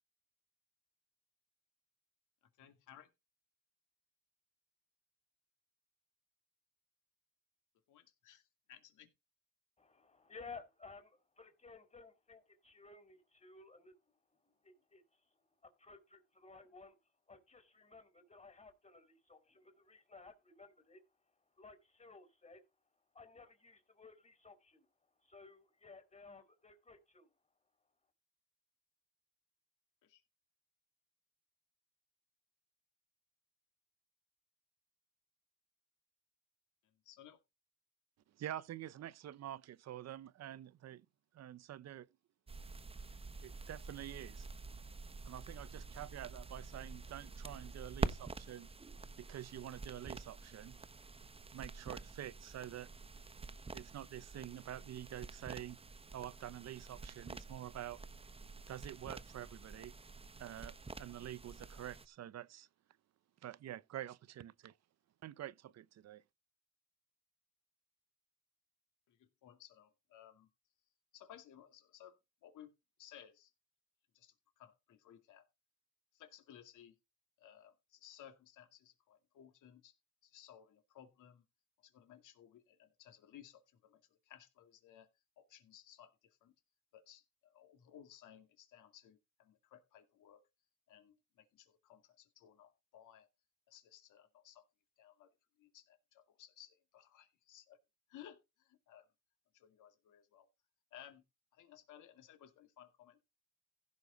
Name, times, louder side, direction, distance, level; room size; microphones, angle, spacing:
voice 1, 2.4-3.1 7.9-9.1 30.0-30.2 36.8-37.4 69.1-70.5 71.1-72.7 73.0-73.5 74.1-75.5 76.1-77.0 77.4-80.0 80.2-81.4 81.8-85.1 85.4-86.5 86.9-90.4 90.9-93.3 93.7-94.6 95.0-95.3 95.6-97.8 98.1-99.1 99.5-100.5 100.9-101.2 101.5-103.2, left 10 dB, 85° left, 2.3 m, -59 dB
voice 2, 9.8-13.9 14.6-15.0 15.6-17.0 17.3-21.0 21.6-22.6 23.1-24.9 25.2-27.3, left 4 dB, 20° left, 4.6 m, -56 dB
voice 3, 38.4-41.1 41.3-42.1 43.4-44.5 45.3-48.7 49.2-50.8 51.5-52.9 53.7-55.8 56.1-58.0 58.7-59.9 60.4-62.7 63.4-64.7 65.2-66.2, right 12 dB, 60° right, 0.7 m, -47 dB
sound 1, 42.5-62.1, right 3 dB, 20° right, 1.0 m, -47 dB
16.0 x 6.4 x 3.9 m
cardioid pair, 90°, 30 cm